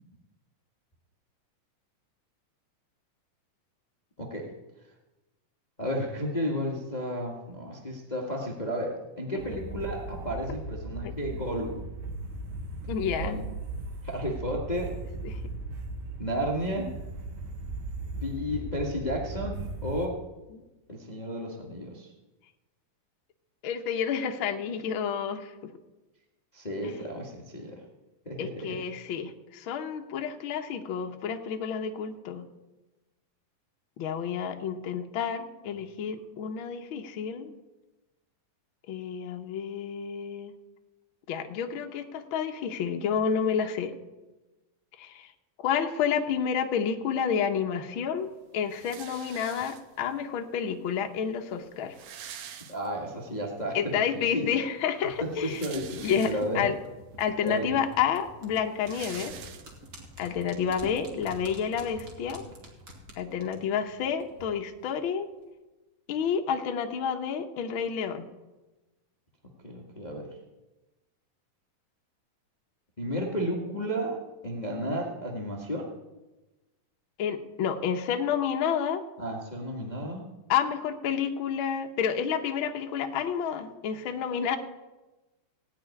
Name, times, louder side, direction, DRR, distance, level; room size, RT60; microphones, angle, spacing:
voice 1, 4.2-4.5 5.8-11.8 13.2-13.4 14.0-15.0 16.2-16.9 18.2-20.2 20.9-22.1 26.5-27.8 28.2-28.8 52.6-54.5 55.2-56.7 57.4-57.7 69.6-70.3 73.0-74.2 74.4-75.9 79.2-80.3, equal, 25° left, 0 dB, 0.9 m, -33 dB
sound 1, 9.4-20.1, right 2 dB, 90° right, 3.3 m, -37 dB
voice 2, 12.9-13.4 15.2-15.4 20.5-20.6 23.6-25.7 26.8-27.0 28.4-32.5 34.0-37.5 38.9-40.5 41.3-43.9 45.0-45.3 45.6-51.9 53.7-56.8 57.2-59.4 60.2-62.4 63.2-65.3 66.1-68.3 77.2-79.0 80.5-84.6, left 7 dB, 80° left, 5 dB, 1.1 m, -30 dB
sound 2, 48.7-50.1 51.0-51.1 51.3-51.4 51.7-53.2 53.7-53.8 55.2-56.7 57.3-57.4 57.7-60.1, right 9 dB, 65° right, 2.1 m, -45 dB
sound 3, 55.0-64.5 64.8-64.9, equal, 30° right, 2.5 m, -47 dB
18.0 x 6.3 x 9.8 m, 1.1 s
omnidirectional pair, 4.0 m